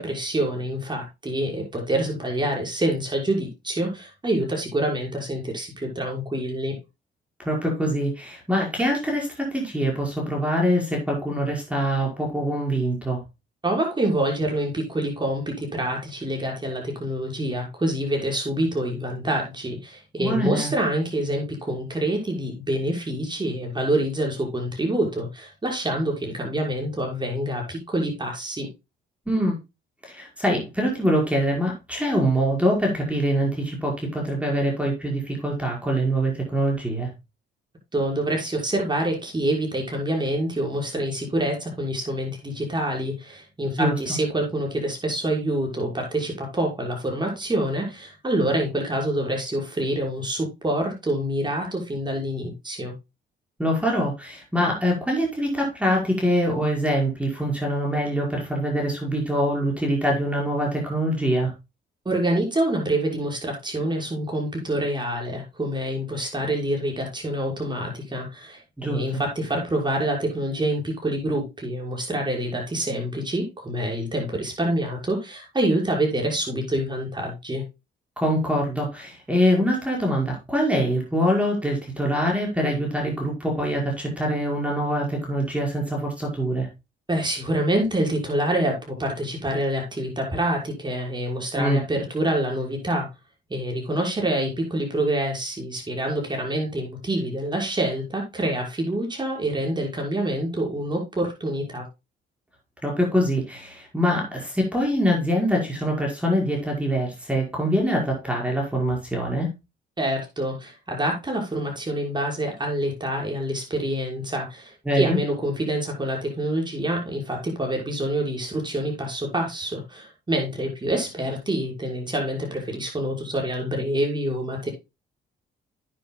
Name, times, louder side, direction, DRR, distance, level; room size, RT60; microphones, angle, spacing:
voice 1, 0.0-6.8 13.6-28.7 37.9-52.9 62.0-77.7 87.1-93.1 93.5-101.8 110.0-124.7, right 1 dB, 20° right, 0 dB, 6.3 m, -26 dB
voice 2, 7.4-13.2 20.2-20.7 29.3-29.6 30.0-37.1 43.8-43.9 53.6-61.5 68.8-69.0 78.2-86.7 91.6-91.8 102.8-109.5 114.9-115.2, equal, 5° right, -1 dB, 5.7 m, -24 dB
11.0 x 9.7 x 2.3 m, 0.24 s
cardioid pair, 90°, 20 cm